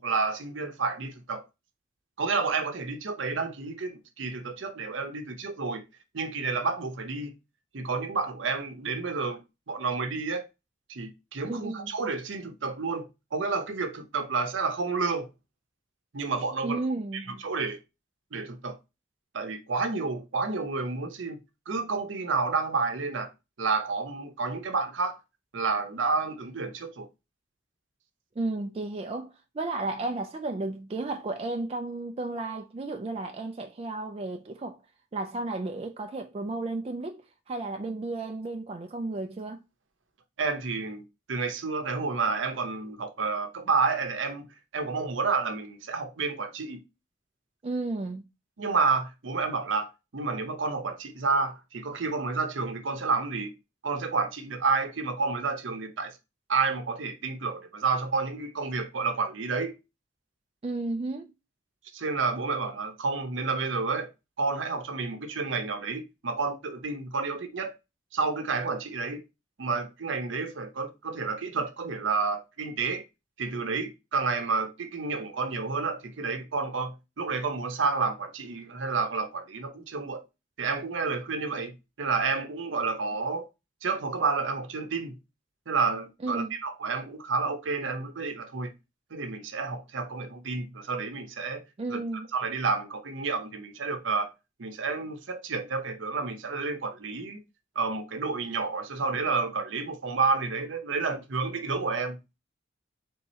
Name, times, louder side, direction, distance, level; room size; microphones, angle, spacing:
voice 1, 0.0-1.4 2.2-5.8 6.1-7.3 7.7-9.4 9.7-10.5 10.9-15.3 16.1-16.8 17.4-17.8 18.3-18.8 19.3-21.4 21.7-23.3 23.6-25.2 25.5-27.1 40.4-41.0 41.3-44.4 44.7-46.8 48.6-53.5 53.8-56.1 56.5-59.7 61.9-64.1 64.4-67.7 68.1-69.2 69.6-73.0 73.4-80.2 80.6-83.5 83.8-85.1 85.7-88.7 89.1-91.6 91.9-92.0 92.3-94.3 94.6-97.4 97.8-102.2, right 4 dB, 80° right, 0.7 m, -30 dB
voice 2, 11.5-11.9 16.6-17.4 28.4-34.8 35.1-39.6 47.6-48.2 60.6-61.3 86.2-86.5 91.8-92.3, right 2 dB, 30° right, 0.3 m, -33 dB
3.5 x 2.8 x 4.2 m
head